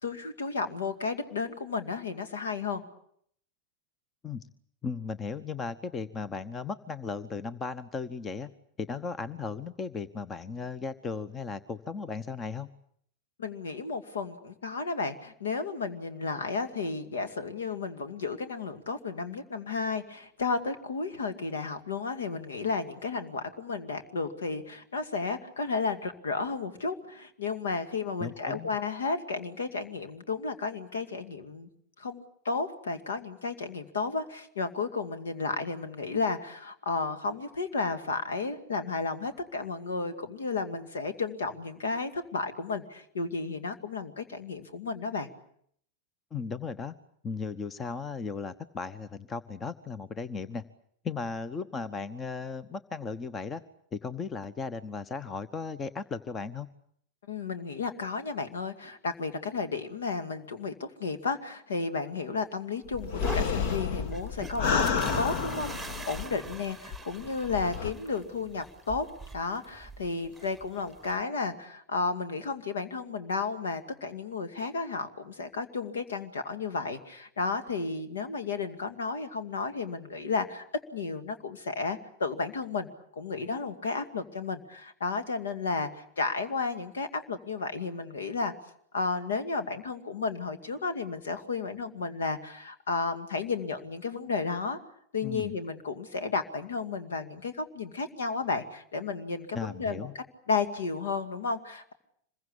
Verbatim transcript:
Chú chú chú trọng vô cái đích đến của mình á thì nó sẽ hay hơn. Ừm, ừm, mình hiểu, nhưng mà cái việc mà bạn, ờ, mất năng lượng từ năm ba, năm tư như vậy á, thì nó có ảnh hưởng đến cái việc mà bạn, ơ, ra trường hay là cuộc sống của bạn sau này hông? Mình nghĩ một phần cũng có đó bạn. Nếu mà mình nhìn lại á, thì giả sử như mình vẫn giữ cái năng lượng tốt từ năm nhất, năm hai cho tới cuối thời kỳ đại học luôn á, thì mình nghĩ là những cái thành quả của mình đạt được thì nó sẽ có thể là rực rỡ hơn một chút. Nhưng mà khi mà mình trải qua hết cả những cái trải nghiệm đúng là có những cái trải nghiệm không tốt và có những cái trải nghiệm tốt á, nhưng mà cuối cùng mình nhìn lại thì mình nghĩ là, ờ, không nhất thiết là phải làm hài lòng hết tất cả mọi người, cũng như là mình sẽ trân trọng những cái thất bại của mình, dù gì thì nó cũng là một cái trải nghiệm của mình đó bạn. Ừm, đúng rồi đó. Dù dù sao á, dù là thất bại hay là thành công thì đó cũng là một cái trải nghiệm nè. Nhưng mà lúc mà bạn, ơ, mất năng lượng như vậy đó, thì không biết là gia đình và xã hội có gây áp lực cho bạn hông? Ừm, mình nghĩ là có nha bạn ơi. Đặc biệt là cái thời điểm mà mình chuẩn bị tốt nghiệp á, thì bạn hiểu là tâm lý chung của tất cả sinh viên thì muốn sẽ có một công việc tốt, đúng hông? Ổn định nè, cũng như là kiếm được thu nhập tốt. Đó, thì đây cũng là một cái là, ờ, mình nghĩ không chỉ bản thân mình đâu, mà tất cả những người khác á, họ cũng sẽ có chung cái trăn trở như vậy. Đó, thì nếu mà gia đình có nói hay không nói thì mình nghĩ là ít nhiều nó cũng sẽ tự bản thân mình cũng nghĩ đó là một cái áp lực cho mình. Đó, cho nên là trải qua những cái áp lực như vậy thì mình nghĩ là, ờ, nếu như mà bản thân của mình hồi trước á, thì mình sẽ khuyên bản thân mình là, ờ, hãy nhìn nhận những cái vấn đề đó. Tuy nhiên Ừm. thì mình cũng sẽ đặt bản thân mình vào những cái góc nhìn khác nhau á bạn, để mình nhìn cái Rồi, vấn mình đề một hiểu. cách đa chiều hơn, đúng hông?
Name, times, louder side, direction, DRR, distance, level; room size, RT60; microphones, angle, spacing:
voice 1, 0.0-2.8 13.4-31.7 32.0-45.3 57.3-69.1 69.3-80.6 80.9-82.9 83.1-88.5 88.9-94.8 95.1-101.9, left 4 dB, 65° left, 10 dB, 2.2 m, -33 dB
voice 2, 4.8-8.5 8.8-12.7 28.2-28.7 46.3-46.9 47.2-50.6 51.0-53.6 53.9-56.7 95.2-95.5 99.5-100.1, left 5 dB, 20° left, 16 dB, 1.0 m, -36 dB
sound 1, 62.9-66.5 66.9-67.0 67.4-67.9, left 6 dB, 50° left, 1.7 m, -30 dB
sound 2, 63.0-71.2, right 2 dB, ahead, 1.5 m, -43 dB
26.5 x 22.0 x 8.5 m, 0.68 s
figure-of-eight pair, 90°, 0 cm